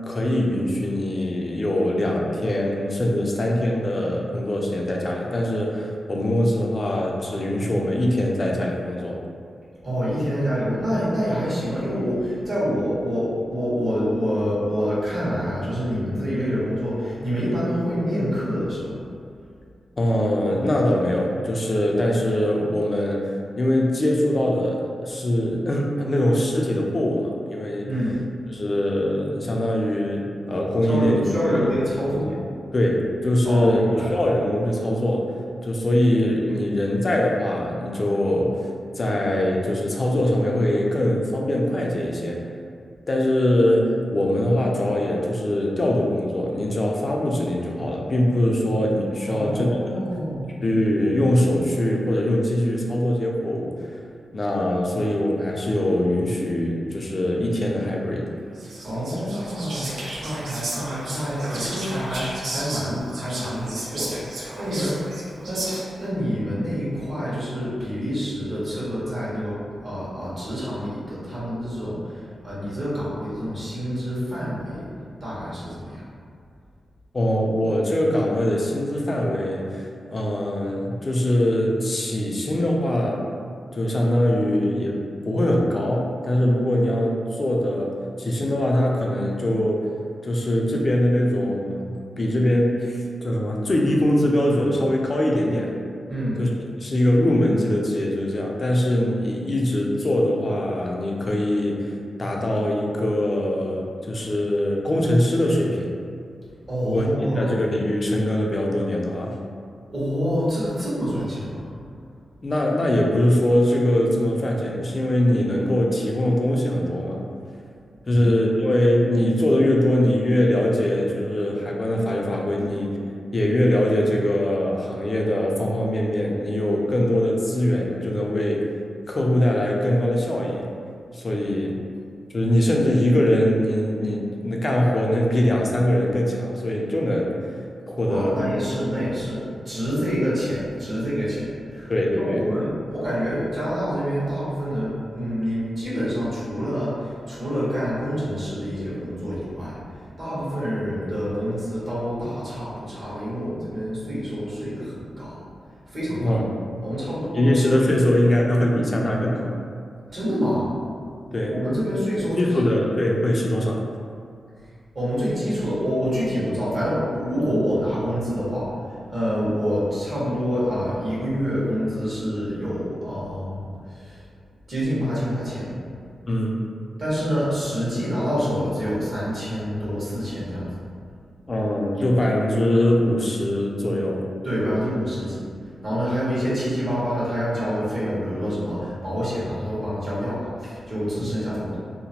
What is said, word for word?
可以允许你有两天甚至三天的工作时间在家里，但是我们公司的话只允许我们一天在家里工作。哦，一天在家里工，那那也还行啊，因为我在我我我我我我看来啊，就是你们这一类的工作，你们一般都会面课的是吗？嗯，那倒没有，就是但是我们因为接触到的是那种实体的货物嘛，因为嗯，就是相当于呃供应链里面需要人为的操作嘛。对，就是哦，明白。需要人工去操作，就所以你人在的话，你就在就是操作上面会更方便快捷一些。但是我们的话，主要也就是调度工作，你只要发布指令就好了，并不是说你需要真正的哦，去用手去或者用机器去操作这些货物。那所以我们还是有允许就是一天的 hybrid。哦，那还那那那听起来还还蛮还蛮不错的。那你们那那你们那一块就是比利时的这个在那个呃呃职场里的他们这种呃你这个岗位的这种薪资范围大概是怎么样？哦，我这个岗位的薪资范围，嗯、就是起薪的话，就相当于也不会很高，但是如果你要做的起薪的话，它可能就就是这边的那种比这边叫什么最低工资标准稍微高一点点，就嗯，是是一个入门级的职业，就是这样。但是你一直做的话，你可以达到一个就是工程师的水平。如果你在这个哦领域深耕的比较多年的话，哦，这个这么赚钱吗？那那也不是说这个这么赚钱，是因为你能够提供的东西很多嘛。就是因为你做的越多，你越了解就是海关的法律法规，你也越了解这个行业的方方面面，你有更多的资源，就能为客户带来更高的效益。所以就是你甚至一个人，你你你干活能比两三个人更强，所以就能获啊，得。那也是，那也是，值这个钱，值这个钱。对对对。因为我们，我感觉加拿大这边大部分的，嗯，你基本上除了除了干工程师的一些工作以外，大部分人的工资都大差不差的，因为我们这边税收税的很高，非常高。哦，我们差不多，比利时的税收应该都会比加拿大更高。真的吗？我们这对，边税收最基，基础的对会是多少？我们最基础的，我我具体不知道，反正如果我拿工资的话，呃，我差不多啊、一个月工资是有呃接近八千块钱，嗯。但是呢，实际拿到手的只有三千多四千这样子，嗯，就百分之五十左右。对，百分之五十几。然后呢，还有一些七七八八的他要交的费用，比如说什么保险啊，他都帮你交掉了，就只剩下这么多。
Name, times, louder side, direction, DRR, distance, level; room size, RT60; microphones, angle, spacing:
voice 1, 0.0-9.2 20.0-27.9 28.5-31.4 32.1-32.4 32.7-35.3 35.6-38.6 39.0-42.4 43.1-49.7 50.6-54.0 54.3-58.3 77.1-83.2 83.7-89.9 90.2-95.8 96.4-96.5 96.8-105.9 106.8-109.4 112.4-117.2 118.1-122.9 123.3-128.6 129.1-130.7 131.1-131.8 132.3-138.4 139.0-139.1 141.9-142.4 156.2-156.4 157.3-159.6 161.3-161.5 162.4-163.8 176.3-176.7 181.5-184.2 191.2-191.3, left 1 dB, 40° left, -1 dB, 0.4 m, -22 dB
voice 2, 9.8-18.9 27.9-28.2 30.8-32.3 33.4-34.1 49.3-50.5 58.8-65.0 65.4-74.9 75.2-76.0 96.1-96.4 106.7-107.5 109.9-111.7 118.1-118.3 138.0-155.4 155.9-156.4 156.8-157.9 160.1-160.7 161.5-162.7 164.9-168.7 169.1-174.2 174.7-175.8 177.0-180.7 184.4-185.4 185.8-191.8, equal, 50° right, -9 dB, 1.2 m, -27 dB
Whispering, 58.6-66.0, right 2 dB, 75° right, 0.5 m, -34 dB
2.8 x 2.0 x 2.8 m, 2.3 s
cardioid pair, 65°, 0 cm